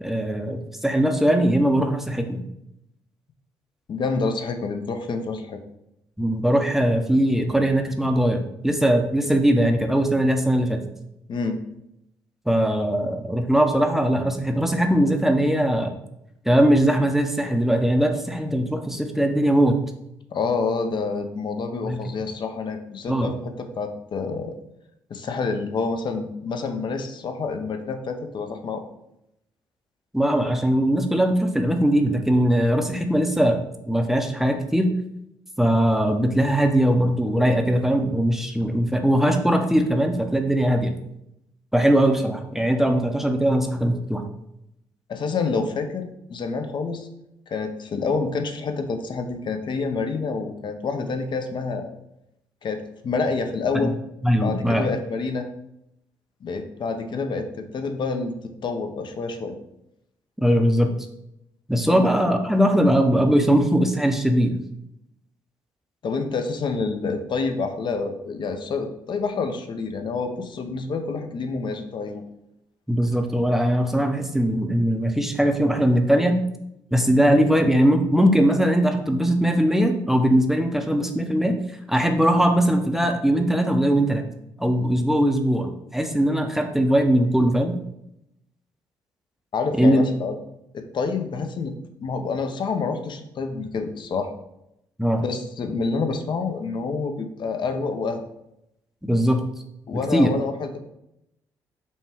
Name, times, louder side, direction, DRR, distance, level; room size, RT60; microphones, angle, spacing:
voice 1, 0.0-2.4 6.2-10.9 12.5-16.0 16.5-19.8 21.8-22.0 23.1-23.3 30.1-34.9 35.6-40.9 41.7-44.2 53.8-53.9 54.2-54.9 60.4-60.9 61.7-64.5 72.9-76.4 76.9-81.6 81.9-84.3 84.6-87.8 89.7-90.0 95.0-95.2 99.1-99.4 100.1-100.3, equal, 5° right, 4 dB, 0.6 m, -20 dB
voice 2, 3.9-5.6 11.3-11.6 20.3-24.6 25.1-28.8 45.1-47.1 47.5-51.9 52.6-54.0 54.4-55.5 56.4-58.3 58.6-59.6 61.9-62.0 66.0-72.2 89.5-90.3 90.7-91.7 92.0-94.3 95.2-98.2 99.9-100.8, left 4 dB, 50° left, 7 dB, 0.6 m, -28 dB
5.3 x 2.2 x 3.4 m, 0.82 s
hypercardioid pair, 45°, 10 cm